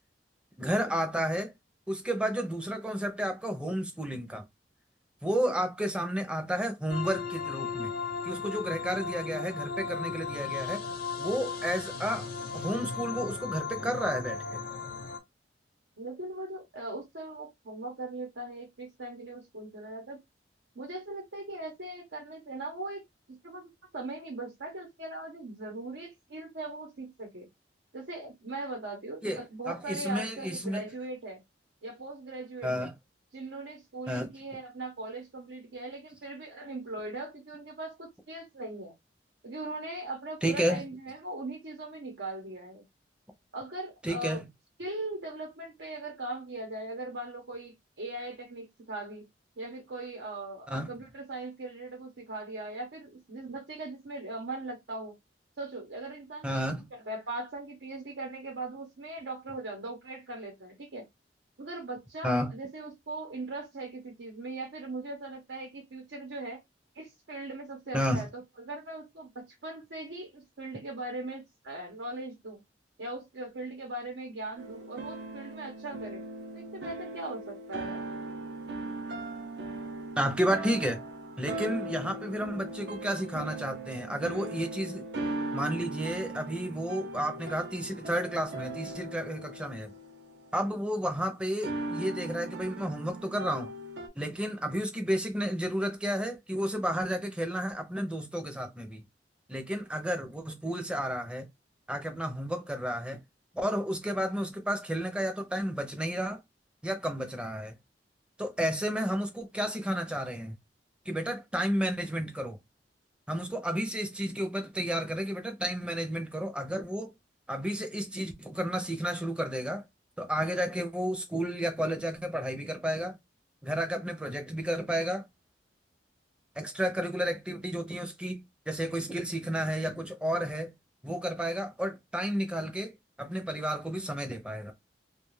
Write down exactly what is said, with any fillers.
घर आता है। उसके बाद जो दूसरा कॉन्सेप्ट है आपका होम स्कूलिंग का, वो आपके सामने आता है होमवर्क के रूप में, कि उसको जो गृह कार्य दिया गया है, घर पे करने के लिए दिया गया है, वो एज अ होम स्कूल वो उसको घर पे कर रहा है बैठ के। लेकिन वो जो अ, उस समय वो होमवर्क कर लेता है, एक फिक्स टाइम के लिए वो स्कूल चला जाता है। मुझे ऐसा लगता है कि ऐसे करने से ना वो एक जिसके पास उतना समय नहीं बचता कि उसके अलावा जो जरूरी स्किल्स है वो सीख सके। जैसे मैं बताती हूँ, ये बहुत अब सारे इसमें आजकल इसमें ग्रेजुएट है या पोस्ट ग्रेजुएट है हाँ जिन्होंने स्कूलिंग हाँ की है, अपना कॉलेज कंप्लीट किया है, लेकिन फिर भी अनएम्प्लॉयड है क्योंकि उनके पास कुछ स्किल्स नहीं है, क्योंकि उन्होंने अपना ठीक पूरा है टाइम जो है वो उन्हीं चीजों में निकाल दिया है। अगर ठीक है स्किल डेवलपमेंट पे अगर काम किया जाए, अगर मान लो कोई एआई टेक्निक सिखा दी, या फिर कोई हाँ कंप्यूटर साइंस के रिलेटेड कुछ सिखा दिया, या फिर जिस बच्चे का जिसमें अ, मन लगता हो। सोचो अगर इंसान पीएचडी हाँ करता है, पांच साल की पीएचडी करने के बाद वो उसमें डॉक्टर हो जाता है, डॉक्टरेट कर लेता है, ठीक है। अगर बच्चा हाँ जैसे उसको इंटरेस्ट है किसी चीज में, या फिर मुझे ऐसा लगता है कि फ्यूचर जो है इस फील्ड में सबसे अच्छा है, हाँ तो अगर मैं उसको बचपन से ही उस फील्ड के बारे में नॉलेज दूं या उस फील्ड के बारे में ज्ञान दूं और वो उस फील्ड में अच्छा करे, तो इससे बेहतर क्या हो सकता है। आपकी बात ठीक है, लेकिन यहाँ पे फिर हम बच्चे को क्या सिखाना चाहते हैं? अगर वो ये चीज मान लीजिए, अभी वो आपने कहा तीसरी थर्ड क्लास में है, तीसरी क- कक्षा में है, अब वो वहां पे ये देख रहा है कि भाई मैं होमवर्क तो कर रहा हूँ, लेकिन अभी उसकी बेसिक जरूरत क्या है कि वो उसे बाहर जाके खेलना है अपने दोस्तों के साथ में भी। लेकिन अगर वो स्कूल से आ रहा है, आके अपना होमवर्क कर रहा है, और उसके बाद में उसके पास खेलने का या तो टाइम बच नहीं रहा या कम बच रहा है, तो ऐसे में हम उसको क्या सिखाना चाह रहे हैं कि बेटा टाइम मैनेजमेंट करो। हम उसको अभी से इस चीज के ऊपर तैयार करें कि बेटा टाइम मैनेजमेंट करो। अगर वो अभी से इस चीज को करना सीखना शुरू कर देगा, तो आगे जाके वो स्कूल या कॉलेज जाकर पढ़ाई भी कर पाएगा, घर आकर अपने प्रोजेक्ट भी कर पाएगा, एक्स्ट्रा करिकुलर एक्टिविटीज होती हैं उसकी, जैसे कोई स्किल सीखना है या कुछ और है, वो कर पाएगा, और टाइम निकाल के अपने परिवार को भी समय दे पाएगा।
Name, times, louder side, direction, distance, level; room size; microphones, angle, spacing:
voice 1, 0.6-1.5 1.9-4.4 5.2-7.9 8.2-10.9 11.2-14.6 29.2-29.4 29.7-30.8 32.6-32.9 34.1-34.3 40.4-40.8 44.0-44.4 50.7-50.9 56.4-56.8 62.2-62.5 67.9-68.2 80.2-81.0 81.4-85.0 85.5-89.9 90.5-93.7 94.2-99.0 99.5-101.5 101.9-103.2 103.5-106.4 106.8-107.7 108.4-110.6 111.1-112.6 113.3-117.1 117.5-119.8 120.2-123.2 123.6-125.2 126.6-130.7 131.0-134.7, equal, 5° right, 0.5 m, -32 dB
sound 1, 6.9-15.2, left 5 dB, 55° left, 0.5 m, -36 dB
voice 2, 16.0-20.2 20.7-23.0 23.3-27.5 27.9-31.4 31.8-32.9 33.3-38.9 39.4-42.8 43.5-44.4 44.8-49.3 49.6-55.1 55.6-61.1 61.6-66.6 66.9-72.6 73.0-76.2 76.5-78.0, right 2 dB, 90° right, 0.9 m, -40 dB
sound 2, 74.6-91.0 91.6-94.1, right 2 dB, 70° right, 0.6 m, -39 dB
2.4 x 2.3 x 3.1 m
head